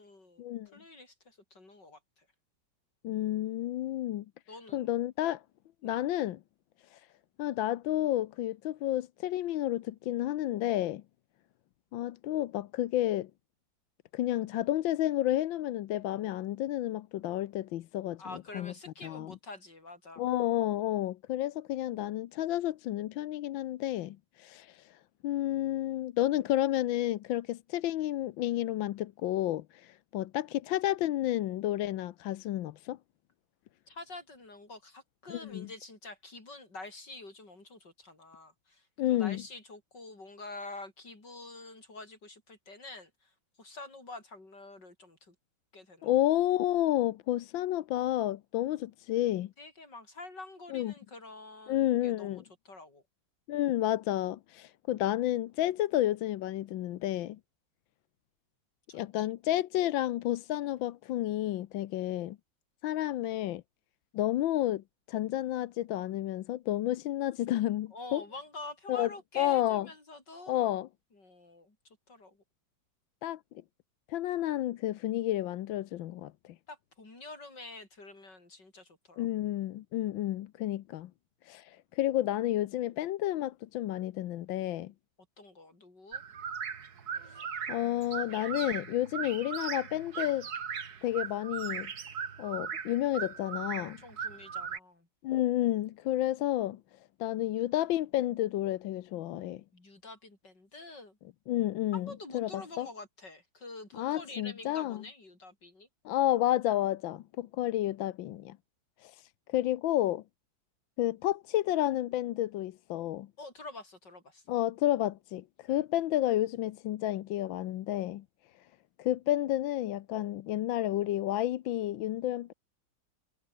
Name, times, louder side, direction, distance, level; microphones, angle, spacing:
voice 1, 0.0-2.3 4.5-4.9 5.8-6.0 18.2-20.3 33.9-43.3 43.6-45.4 45.7-46.2 49.6-53.0 58.9-59.3 67.9-70.6 71.1-72.4 76.7-79.3 85.4-86.2 93.8-95.1 99.7-101.2 101.9-105.9 113.4-114.4 115.7-115.8, left 2 dB, 60° left, 7.1 m, -47 dB
voice 2, 3.0-4.2 4.7-5.4 5.8-6.4 6.9-7.0 7.4-11.0 11.9-13.3 14.1-18.2 18.5-18.7 19.0-19.3 20.2-33.0 35.3-35.7 39.0-39.4 46.0-49.5 50.7-50.9 51.7-52.4 53.5-57.4 58.9-62.4 62.8-63.6 64.1-68.2 68.9-69.1 69.4-69.9 70.5-70.9 73.2-73.4 74.1-76.5 79.2-81.1 81.4-84.9 87.2-87.4 87.7-90.5 91.0-91.9 92.4-94.0 95.2-96.8 97.2-99.6 101.5-102.1 102.3-102.9 103.9-105.0 106.0-108.6 109.0-110.2 111.0-113.3 114.5-118.2 119.0-122.5, left 13 dB, 80° left, 1.5 m, -31 dB
sound 1, 86.1-94.8, right 6 dB, 55° right, 2.1 m, -38 dB
omnidirectional pair, 2.1 m